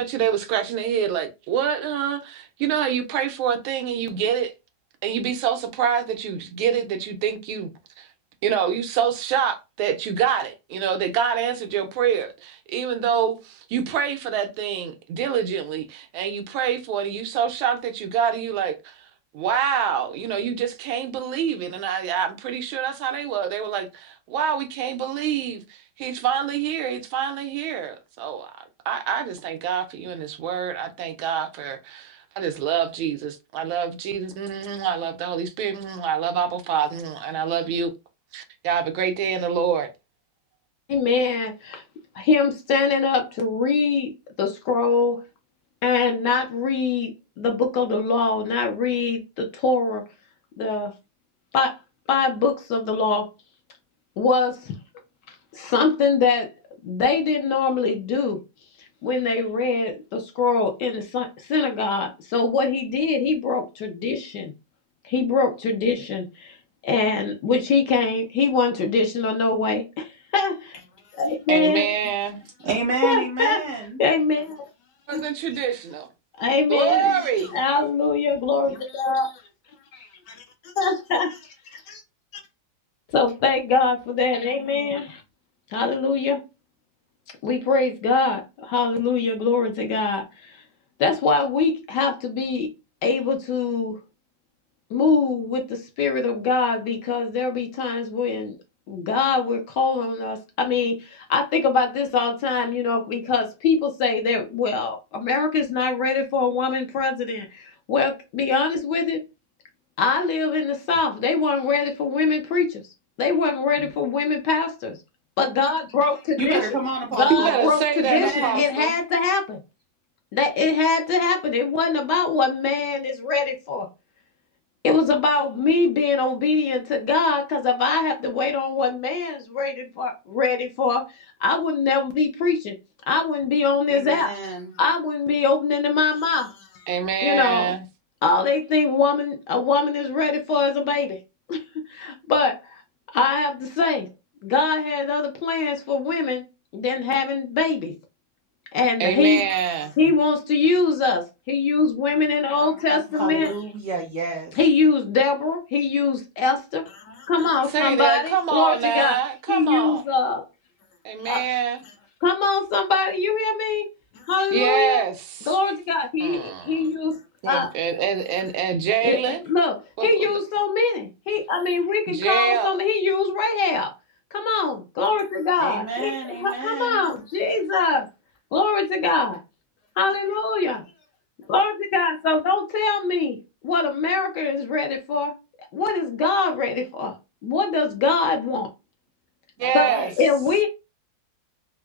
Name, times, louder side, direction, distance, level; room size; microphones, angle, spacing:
voice 1, 0.0-4.5 5.0-7.7 8.0-8.1 8.4-19.0 19.3-28.5 28.9-37.9 38.3-39.9 71.5-72.4 75.1-76.1 76.7-77.5 117.3-118.9 136.9-137.8 149.0-149.9 157.7-160.0 161.0-161.8 164.5-165.5 166.2-166.8 167.4-169.4 170.0-170.3 172.1-172.8 189.6-190.1, right 8 dB, 85° right, 1.4 m, -25 dB
voice 2, 40.9-41.8 42.1-44.1 44.4-45.2 45.8-47.1 47.4-50.0 50.6-50.9 51.5-51.8 52.1-53.3 54.2-54.7 55.5-56.5 56.8-58.4 59.0-64.5 65.1-66.6 66.8-70.8 71.1-71.9 73.0-73.6 74.0-74.6 75.1-75.2 76.4-79.3 79.9-80.0 80.3-81.4 81.7-82.0 82.3-82.4 83.1-85.2 85.7-86.4 87.4-90.5 91.0-92.7 93.0-94.0 94.9-98.6 98.9-109.2 110.0-112.8 113.2-115.0 115.4-116.6 117.2-119.6 120.3-123.9 124.8-132.8 133.1-134.3 134.8-136.9 137.2-137.7 138.2-141.2 141.5-142.8 143.1-144.1 144.4-146.4 146.7-147.9 148.7-149.6 150.0-153.5 154.6-159.2 159.5-160.4 161.2-161.5 162.2-163.9 164.2-165.0 165.5-167.2 167.5-167.7 169.0-169.7 170.0-173.9 174.3-178.1 178.5-179.4 180.0-180.8 181.5-185.3 185.7-187.1 187.4-188.7 189.7-190.7, left 4 dB, 70° left, 1.1 m, -23 dB
voice 3, 72.6-74.0 116.4-117.6 118.0-118.6 133.9-134.7 153.2-154.5 175.6-177.0 189.6-190.1, right 3 dB, 60° right, 0.8 m, -28 dB
4.4 x 2.1 x 2.3 m
omnidirectional pair, 2.2 m